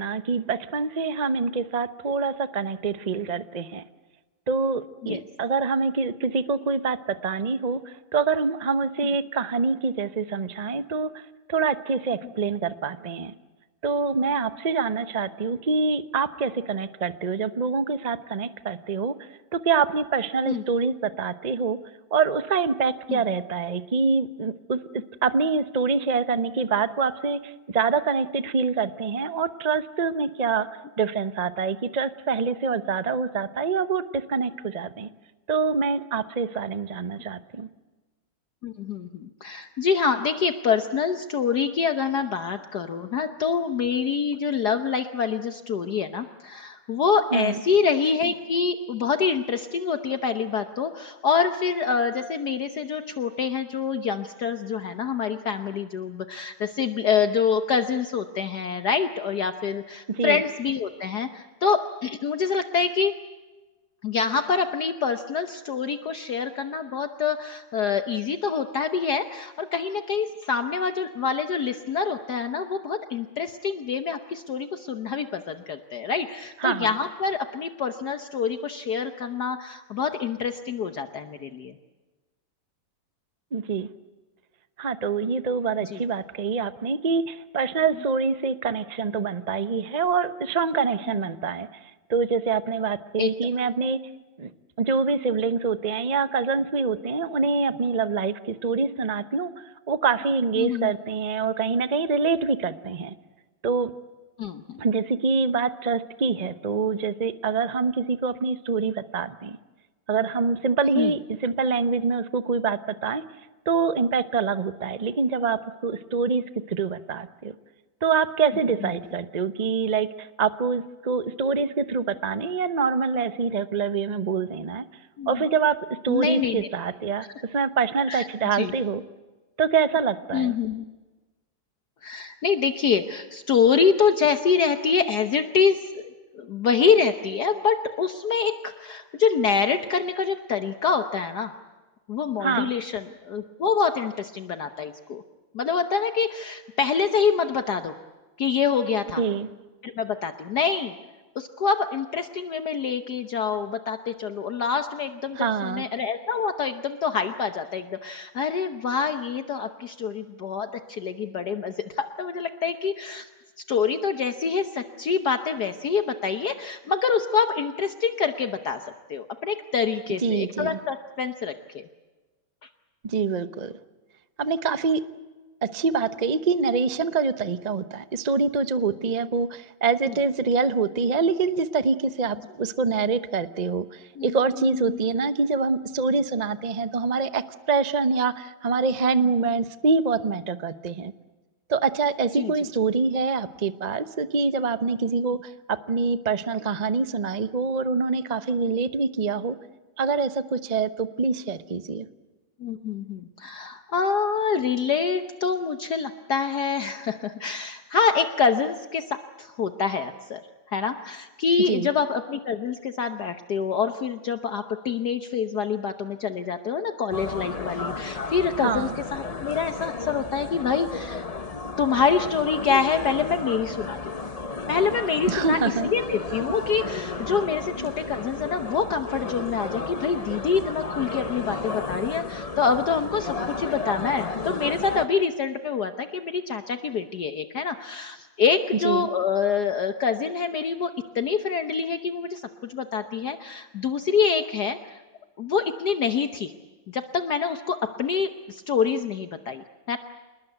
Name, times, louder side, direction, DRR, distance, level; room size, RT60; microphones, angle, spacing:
voice 1, 0.0-3.8 4.5-7.0 7.2-11.1 11.5-13.3 13.8-19.1 19.5-21.8 22.1-30.7 31.0-35.1 35.5-37.7 47.3-47.6 60.1-60.4 76.6-76.9 83.5-83.9 84.8-91.7 92.1-94.0 94.4-94.5 94.8-99.5 99.9-103.1 103.6-103.9 104.8-109.6 110.1-113.2 113.7-116.4 116.7-117.5 118.0-124.8 125.3-125.7 126.0-129.0 129.6-130.5 142.4-142.7 149.2-149.5 155.4-155.8 170.2-170.8 173.0-173.7 174.4-175.0 175.7-187.4 187.7-191.1 191.7-195.5 195.9-199.6 200.0-202.0 211.7-211.9 218.6-218.9 225.3-225.9 238.8-239.1, right 5 dB, 40° right, 13 dB, 0.6 m, -25 dB
voice 2, 38.6-63.2 64.0-81.7 85.8-86.0 91.1-91.2 93.2-93.3 100.6-100.9 104.4-104.8 110.9-111.1 125.2-125.4 126.1-126.7 127.2-127.3 128.1-128.7 130.3-130.8 132.0-136.1 136.3-141.5 142.1-145.2 145.5-147.9 148.4-149.2 149.8-150.9 151.4-163.3 163.7-168.8 169.1-171.9 184.2-185.0 192.4-192.5 202.6-210.4 210.7-221.2 221.8-224.0 224.7-245.0 245.4-246.5 246.9-250.0, left 6 dB, 55° left, 9 dB, 1.5 m, -26 dB
sound 1, 217.1-235.1, left 4 dB, 35° left, 0.6 m, -33 dB
28.5 x 20.0 x 8.0 m, 1.2 s
omnidirectional pair, 2.2 m